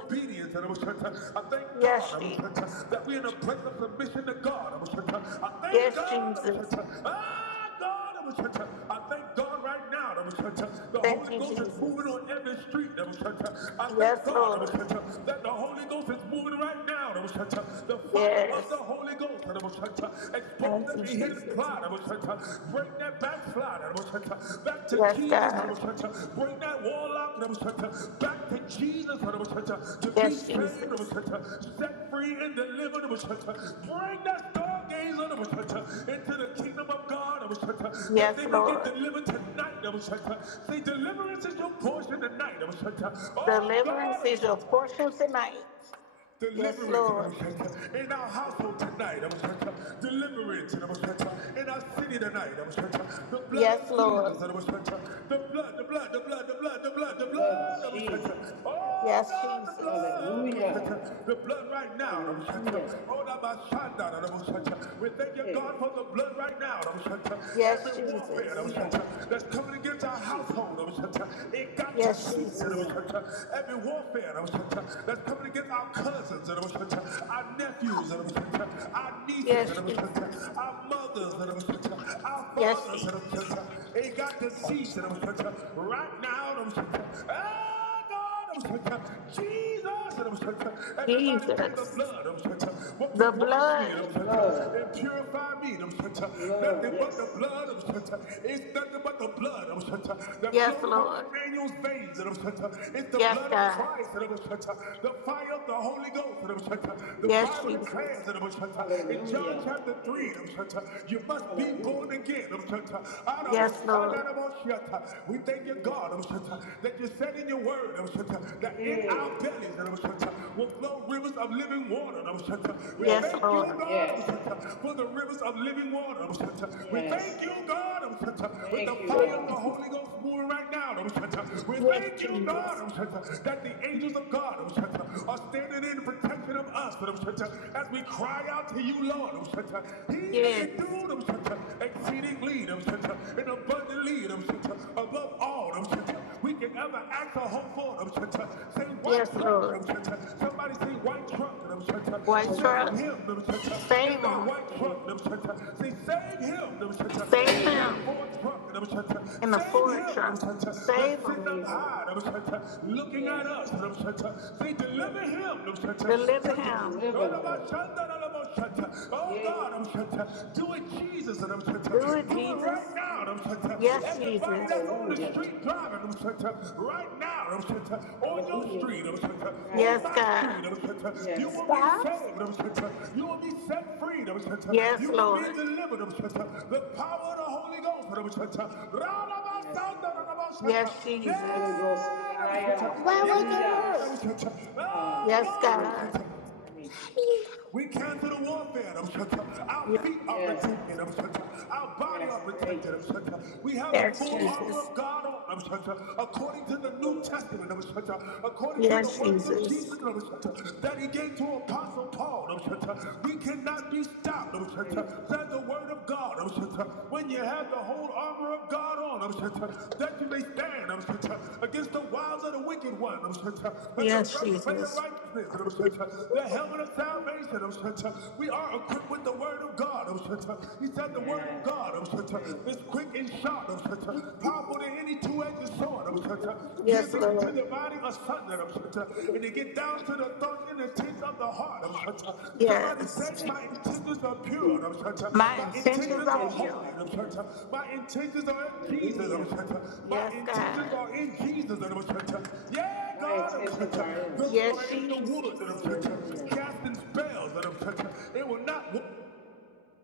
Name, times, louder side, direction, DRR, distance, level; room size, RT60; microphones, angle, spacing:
voice 1, 0.0-44.5 46.4-60.4 60.7-61.0 61.3-94.3 94.7-97.1 97.3-157.3 157.6-166.7 167.1-190.9 191.2-192.5 192.8-192.9 193.2-196.2 197.7-225.9 226.1-245.3 245.6-256.2 256.5-259.0, right 5 dB, 80° right, 5 dB, 1.5 m, -33 dB
voice 2, 1.8-2.3 5.7-6.6 11.0-11.9 13.9-14.7 18.1-18.6 20.6-21.6 24.9-25.7 30.2-30.7 38.1-38.9 43.5-45.6 46.6-47.3 50.5-50.6 53.5-54.3 59.0-59.7 67.6-68.5 72.0-72.5 77.9-78.0 79.4-80.0 82.6-83.0 84.6-84.7 91.1-91.7 93.1-94.0 100.5-101.2 103.2-103.9 107.2-108.1 113.5-114.2 123.1-123.7 129.1-129.3 129.7-129.8 131.8-132.0 132.3-132.6 140.3-140.7 149.1-149.8 152.3-152.9 153.9-154.5 157.3-158.0 159.4-160.3 160.9-161.3 166.1-167.0 171.9-172.8 173.8-174.7 179.7-180.6 181.7-182.0 184.7-185.5 190.6-191.6 193.0-194.0 195.2-196.1 196.9-197.6 199.9-200.0 200.7-200.8 203.9-204.7 208.8-209.7 224.0-224.9 225.8-225.9 226.3-226.4 234.1-234.5 236.4-236.5 236.8-237.5 239.2-239.4 241.9-242.1 242.6-242.9 244.6-244.8 245.3-246.4 250.0-250.9 254.5-255.3, left 12 dB, 80° left, 18 dB, 0.6 m, -26 dB
voice 3, 57.3-58.2 58.8-59.0 59.8-60.8 62.0-62.9 64.5-64.7 65.4-65.6 68.5-68.9 70.3-70.5 72.5-73.0 94.0-94.7 96.4-97.1 108.8-109.6 110.0-110.3 111.4-112.0 113.5-113.7 115.7-115.9 118.7-119.3 123.0-124.1 126.8-127.2 128.6-129.5 152.4-153.0 154.7-154.9 157.4-158.0 161.3-161.9 163.1-163.8 165.0-165.6 166.7-167.6 169.2-169.5 173.1-173.3 174.6-175.3 178.2-179.1 179.6-180.1 181.2-181.8 189.5-190.3 191.4-193.8 194.8-196.0 196.7-196.9 198.0-198.2 200.3-200.6 202.1-202.3 202.6-202.8 204.3-204.6 206.8-207.4 209.1-209.3 209.6-209.7 214.8-215.0 231.1-231.6 232.3-232.6 243.3-244.0 246.0-246.9 247.2-247.3 248.8-249.5 253.2-254.8 255.7-256.5, left 2 dB, 15° left, 2 dB, 1.9 m, -34 dB
Slam / Squeak / Wood, 151.2-152.1 152.3-159.1, left 2 dB, 50° left, 4.1 m, -38 dB
27.0 x 17.5 x 7.5 m, 3.0 s
wide cardioid pair, 100°, 50 cm